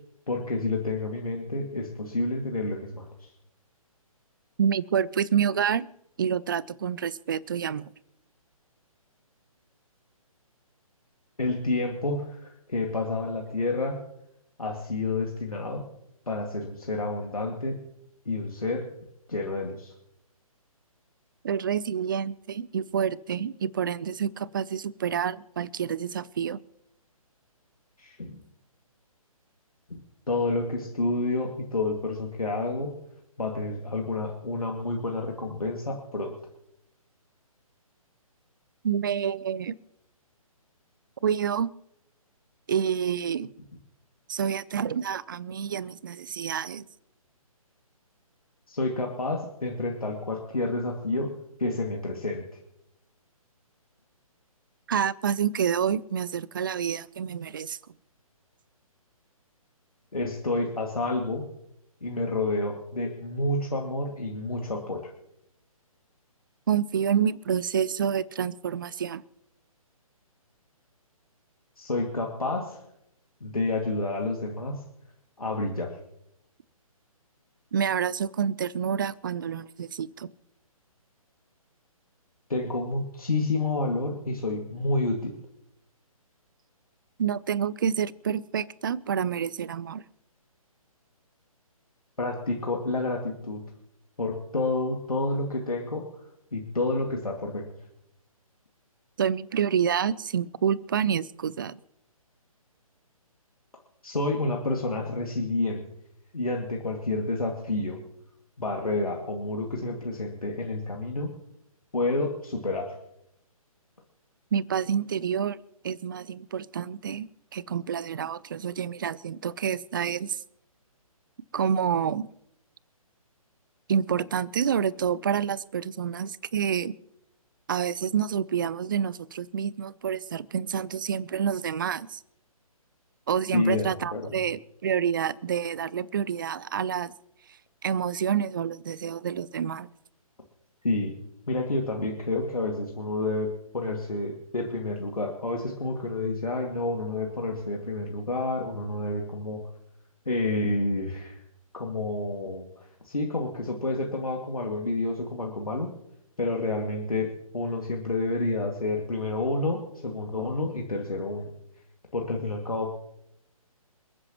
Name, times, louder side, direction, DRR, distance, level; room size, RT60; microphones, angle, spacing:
voice 1, 0.3-3.3 11.4-14.0 14.6-15.8 16.3-17.8 18.3-18.8 19.3-19.9 28.0-28.4 29.9-30.0 30.3-33.0 33.4-36.4 48.7-51.3 51.6-52.4 60.1-61.5 62.0-65.1 71.8-72.8 73.4-74.8 75.4-75.9 82.5-85.3 92.2-93.6 94.2-96.0 96.5-97.7 104.0-105.8 106.3-108.0 108.6-111.3 111.9-112.9 133.5-134.3 140.8-141.1 141.5-149.6 150.3-151.4 151.7-155.9 156.4-161.5 162.1-162.9, left 2 dB, 75° left, 1 dB, 2.3 m, -29 dB
voice 2, 4.6-5.9 6.2-7.9 21.4-26.6 38.8-39.8 41.2-41.7 42.7-43.5 44.3-46.9 54.9-57.8 66.7-69.2 77.7-80.3 87.2-90.0 99.2-101.8 114.5-115.6 115.8-120.4 121.5-122.3 123.9-126.9 127.7-132.2 133.3-137.1 137.8-139.9, right 8 dB, 35° right, 22 dB, 0.5 m, -28 dB
28.0 x 9.8 x 3.1 m, 0.81 s
figure-of-eight pair, 135°, 19 cm